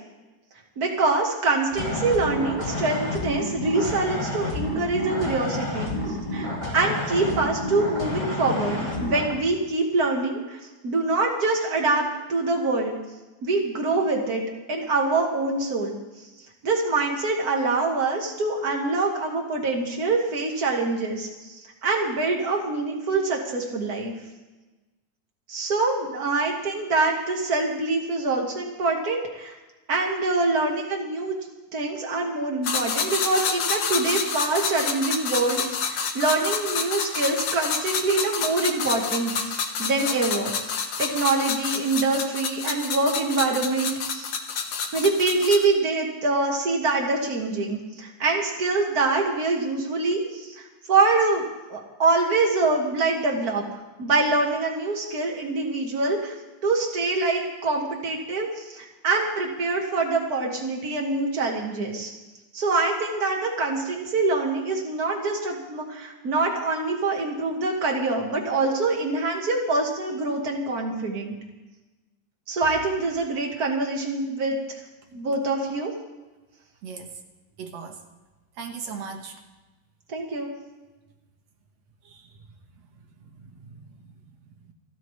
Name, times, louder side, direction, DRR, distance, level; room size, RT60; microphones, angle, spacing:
voice 1, 0.8-5.9 6.3-10.6 10.8-12.9 13.4-14.4 14.7-16.0 16.6-24.1 25.5-29.5 29.9-31.3 31.7-44.3 44.9-51.4 51.7-53.6 54.0-56.3 56.6-62.1 62.5-71.4 72.5-74.8 75.1-75.9 80.1-80.5, right 3 dB, 90° right, 0 dB, 0.8 m, -25 dB
sound 1, 1.7-9.3, left 1 dB, 10° left, 2.9 m, -30 dB
sound 2, 32.6-45.7, left 6 dB, 60° left, 1.7 m, -28 dB
voice 2, 77.6-78.0 78.6-79.3 82.1-82.3 83.2-84.7, right 5 dB, 60° right, 3 dB, 2.1 m, -39 dB
28.5 x 12.0 x 3.2 m, 1.2 s
omnidirectional pair, 4.1 m